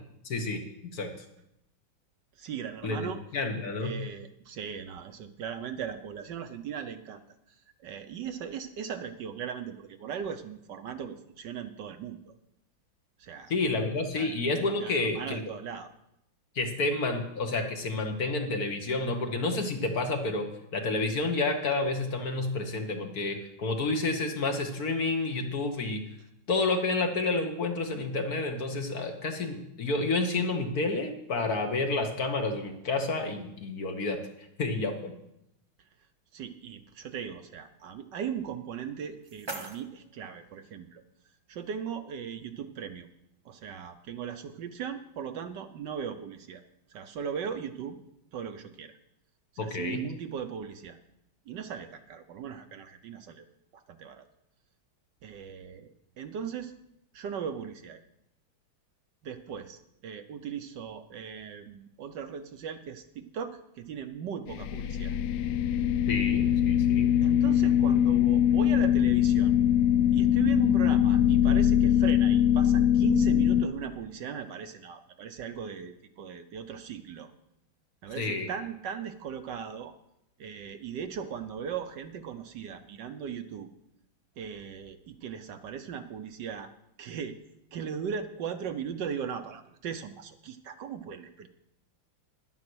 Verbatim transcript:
Sì, sì, exacto. Sí, Gran Le Hermano. encanta, ¿no? eh, sí, no, eso claramente a la población argentina le encanta. Eh, y es, es, es atractivo, claramente, porque por algo es un formato que funciona en todo el mundo. O sea, Sí, la verdad sí. está Y es bueno Gran que, Hermano en que todos lados. que esté, man- o sea, que se mantenga en televisión, ¿no? Porque no sé si te pasa, pero la televisión ya cada vez está menos presente, porque como tú dices, es más streaming, YouTube y todo lo que hay en la tele lo encuentras en internet, entonces ah, casi yo, yo enciendo mi tele para ver las cámaras de mi casa y, y olvídate, y ya fue. Sí, y yo te digo, o sea, a mí- hay un componente que para mí es clave, por ejemplo. Yo tengo eh, YouTube Premium, o sea, tengo la suscripción, por lo tanto no veo publicidad. O sea, solo veo YouTube todo lo que yo quiera. O sea, Ok, sin ningún tipo de publicidad. Y no sale tan caro, por lo menos acá en Argentina sale bastante barato. Eh, entonces, yo no veo publicidad ahí. Después, eh, utilizo eh, otra red social que es TikTok, que tiene muy poca publicidad. sí, sí, sí. Entonces cuando voy a la televisión y estoy viendo un programa y parece que frena y pasan quince minutos de una publicidad, me parece no, me parece algo de tipo de, de otro ciclo. Me parece Sí. tan, tan descolocado. Eh, y de hecho cuando veo gente conocida mirando YouTube eh, y que les aparece una publicidad que, que les dura cuatro minutos, digo, no, para, ustedes son masoquistas, ¿cómo pueden?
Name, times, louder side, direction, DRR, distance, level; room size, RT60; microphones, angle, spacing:
voice 1, 0.2-0.6 0.9-1.1 2.8-3.9 13.5-15.4 16.5-26.0 26.5-34.2 34.6-35.1 49.6-50.0 66.1-67.1 78.2-78.5, left 3 dB, 50° left, 5 dB, 1.4 m, -30 dB
voice 2, 2.3-3.2 3.8-7.2 7.5-12.3 13.2-13.5 14.1-14.4 14.8-15.9 35.8-35.9 36.3-41.0 41.5-43.1 43.4-46.6 46.9-48.0 48.3-49.0 49.6-51.0 51.5-53.5 53.7-54.3 55.2-56.7 57.1-58.0 59.2-65.2 67.2-69.5 70.1-77.3 78.0-79.9 80.4-83.7 84.4-86.7 87.0-87.4 87.7-91.5, right 7 dB, 65° right, 9 dB, 1.2 m, -38 dB
sound 1, 38.7-40.7, right 2 dB, 25° right, 0.6 m, -44 dB
sound 2, 64.5-73.6, left 10 dB, 80° left, 0.9 m, -22 dB
10.5 x 9.6 x 6.2 m, 0.83 s
omnidirectional pair, 2.2 m